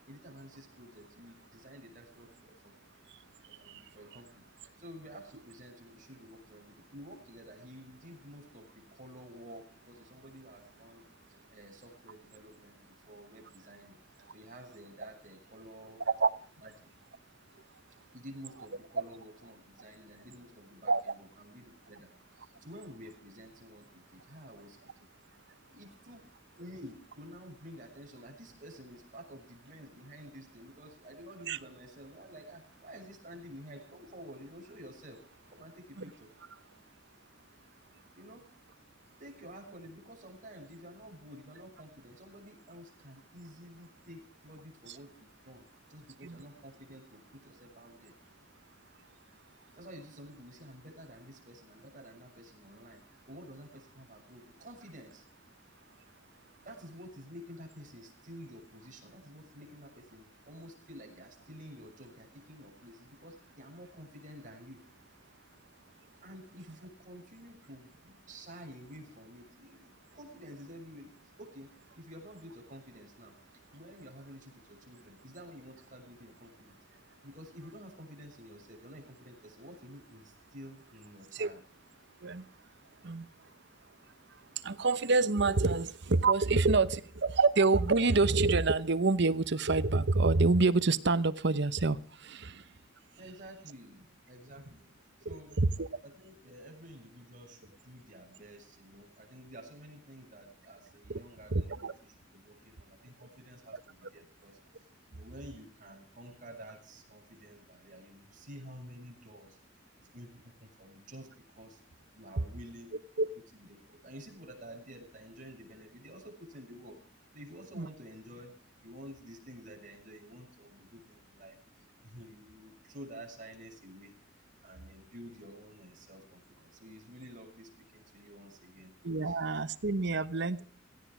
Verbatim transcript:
a data analysis project. We designed a dashboard for for, for, um, for a company. So we were asked to present. We should the work that we did. We worked together. He did most of the color work because he's somebody who has done uh, software development before, web designing. So he has uh, that uh, color magic. He did most of the color work, some of the designing. I did most of the back end work, and we did it together. So when we were presenting what we did, how I was thinking, it took me to now bring attention that this person is part of the brains behind this thing, because I did not do it by myself. I was like, ah, why is he standing behind? Come forward, you know, show yourself. Come and take a picture. You know, take your accolade, because sometimes if you are not bold, if you are not confident, somebody else can easily take credit for what you've done just because you're not confident to put yourself out there. That's why you see some people will say, I'm better than this person, I'm better than that person online. But what does that person have at home? Confidence. That is what is making that person steal your position. That is what is making that person almost feel like they are stealing your job, they are taking your place, because they are more confident than you. And if you continue to shy away from it, confidence is everywhere. Okay, if you have not built your confidence now, when you are having issues with your children, is that when you want to start building your confidence? Because if you don't have confidence in yourself, you're not a confident person, what will you instill in your child? Right. Mm. And confidence matters, because if not, they will bully those children and they won't be able to fight back, or they won't be able to stand up for themselves. Exactly, exactly. So I think uh, every individual should do their best. You know, I think there are so many things that as a young adult we should be working on. I think confidence has to be there, because you know, when you can conquer that confidence barrier, you will see how many doors is going to open for you just because you are willing to put in the work. And you see people that are there that are enjoying the benefit, they also put in the work. So if you also want to enjoy, you want these things that they enjoy, you want some of the good things in life, you throw that shyness away and uh, build your own uh, self-confidence. So it's really lovely speaking to you once again. Yeah, same here. I've learned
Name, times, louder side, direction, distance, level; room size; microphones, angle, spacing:
voice 1, 0.0-2.7 3.5-4.4 4.8-11.0 11.5-14.0 14.3-16.0 16.6-16.7 18.1-25.1 25.7-26.2 26.6-35.2 35.5-36.3 38.2-38.5 39.2-48.1 49.7-55.2 56.6-64.8 66.2-71.7 71.9-73.3 73.7-76.8 77.2-81.6 93.2-94.9 95.2-95.6 96.0-101.9 102.3-109.6 110.0-111.8 112.1-112.9 113.6-117.0 117.3-118.5 118.8-121.6 122.0-124.2 124.6-128.9 129.2-129.4 130.3-130.5, equal, 45° right, 6.7 m, -51 dB
voice 2, 84.6-92.7 95.3-95.9 101.1-101.2 101.5-101.9 113.2-113.3 117.8-117.9 129.0-130.6, right 3 dB, 65° right, 1.0 m, -27 dB
17.5 x 16.0 x 4.9 m
head